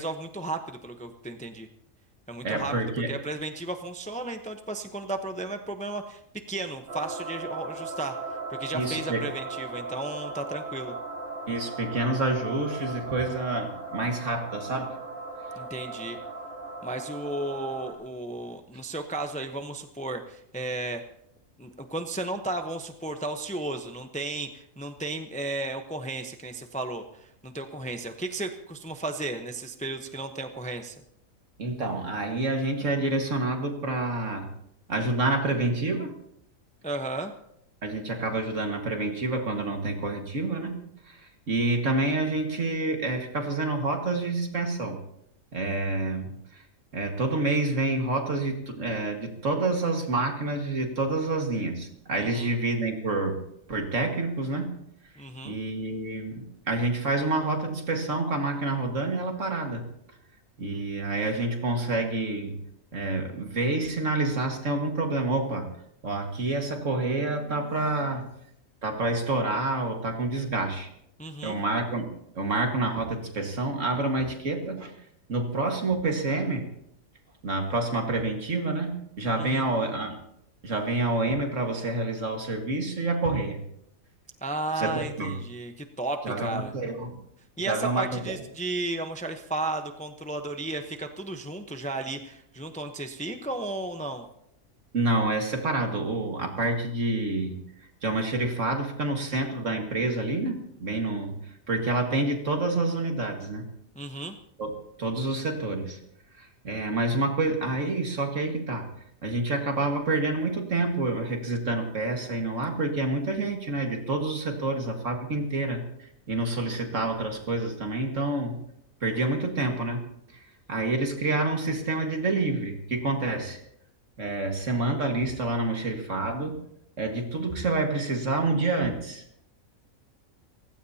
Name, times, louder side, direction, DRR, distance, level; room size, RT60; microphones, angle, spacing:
voice 1, 0.0-1.7 2.3-2.7 3.1-6.2 6.5-8.2 8.6-10.9 15.6-16.2 16.8-21.0 21.6-30.9 36.8-37.3 52.2-52.5 55.2-55.6 71.2-71.6 79.4-79.6 84.4-86.7 87.6-94.3 103.9-104.4, right 2 dB, 5° left, 6 dB, 0.8 m, -34 dB
voice 2, 2.4-3.2 8.7-9.2 11.5-15.0 31.6-34.5 34.9-36.1 37.8-40.8 41.1-45.0 45.5-46.6 46.9-53.4 53.7-54.7 55.4-59.8 60.6-62.6 62.9-65.7 66.0-68.3 68.8-70.9 71.4-72.1 72.4-74.9 75.3-76.7 77.4-80.2 80.6-83.6 84.8-85.4 86.2-87.2 87.6-88.2 94.9-97.6 98.0-101.4 101.7-103.7 104.6-104.7 105.0-106.0 106.4-108.9 109.2-118.5 119.0-120.0 120.3-120.4 120.7-123.6 124.2-126.6 127.0-129.2, right 2 dB, 60° right, 3 dB, 2.2 m, -28 dB
sound 1, 6.9-17.9, right 3 dB, 80° right, 3.9 m, -37 dB
30.0 x 16.0 x 2.9 m, 0.75 s
omnidirectional pair, 1.5 m